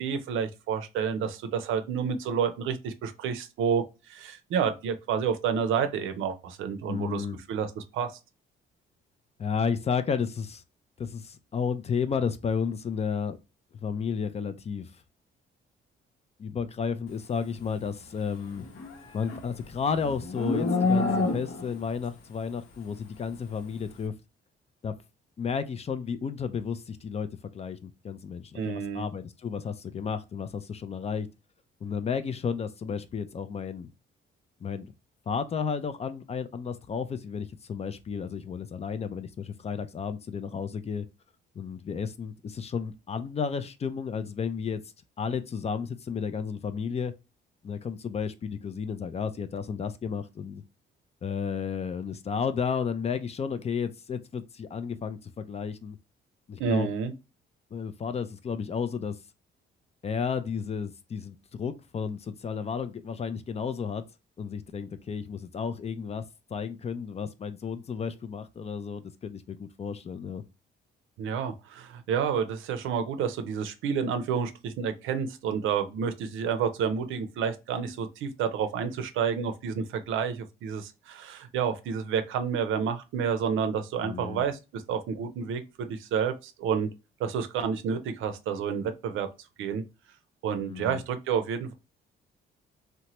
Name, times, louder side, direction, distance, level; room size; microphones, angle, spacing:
voice 1, 0.0-8.2 28.6-29.1 56.6-57.1 71.2-86.9 87.2-89.3 89.6-89.8 90.4-91.7, right 7 dB, 85° right, 0.5 m, -29 dB
voice 2, 6.9-7.4 9.4-10.6 11.0-13.4 13.8-14.9 16.4-18.7 19.1-24.1 24.8-24.9 25.4-27.3 27.5-31.3 31.8-33.9 34.6-34.9 35.3-41.1 41.6-44.8 45.2-47.1 47.6-50.6 51.2-56.0 56.5-56.9 57.7-59.2 60.0-64.0 64.4-66.2 66.5-70.4 84.0-84.4 90.6-91.0, left 6 dB, 30° left, 0.4 m, -32 dB
Livestock farm animals working animals, 18.6-21.8, left 3 dB, 75° left, 0.9 m, -28 dB
2.8 x 2.2 x 2.9 m
cardioid pair, 90°, 20 cm